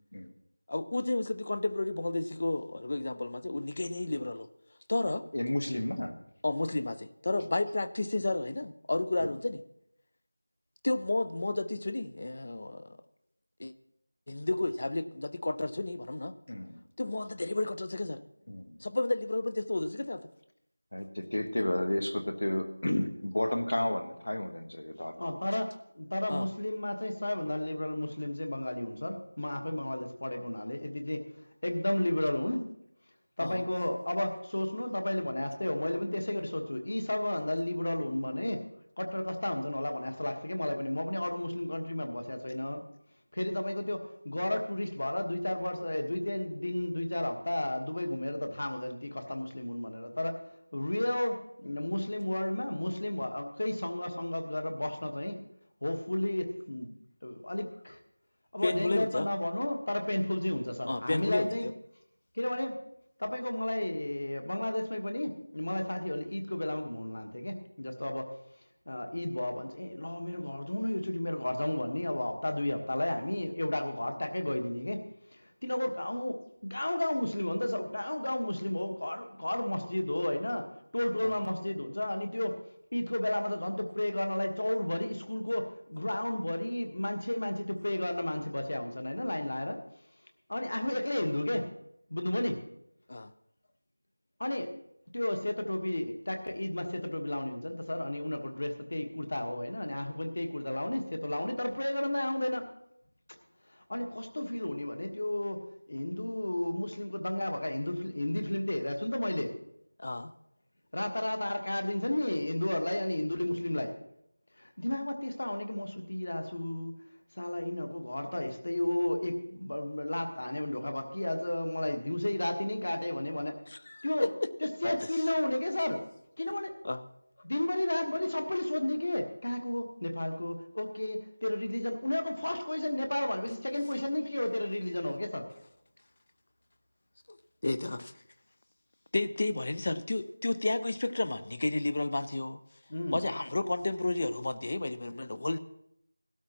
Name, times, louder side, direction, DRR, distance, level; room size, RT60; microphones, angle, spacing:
voice 1, 0.7-4.5 4.9-5.3 6.4-9.6 10.8-12.9 13.6-13.7 14.3-16.4 17.0-18.2 18.8-20.3 26.3-26.5 33.4-33.6 58.6-59.3 60.9-61.7 81.2-81.3 93.1-93.3 110.0-110.3 123.7-124.5 126.8-127.0 137.3-137.4 137.6-138.1 139.1-142.6 143.1-145.6, left 2 dB, 30° left, 13 dB, 0.4 m, -32 dB
voice 2, 5.3-6.2 9.2-9.3 16.5-16.8 18.5-18.8 20.9-25.6, left 1 dB, 65° left, 8 dB, 1.3 m, -32 dB
voice 3, 25.2-25.7 25.9-31.2 31.6-32.6 33.4-38.6 39.0-42.8 43.3-50.4 50.7-51.4 51.6-55.4 55.8-58.0 58.5-61.7 62.3-62.7 63.2-68.3 68.9-75.0 75.3-76.4 76.6-80.6 80.9-82.5 82.9-89.8 90.5-91.6 92.1-92.5 94.4-94.7 95.1-102.6 103.7-105.6 105.9-109.5 110.9-113.9 114.6-116.9 117.3-123.5 124.0-124.3 124.6-126.0 126.4-126.7 127.4-135.5 142.9-143.2, left 1 dB, 45° left, 5 dB, 1.4 m, -32 dB
18.0 x 12.5 x 3.0 m, 0.76 s
figure-of-eight pair, 180°, 0 cm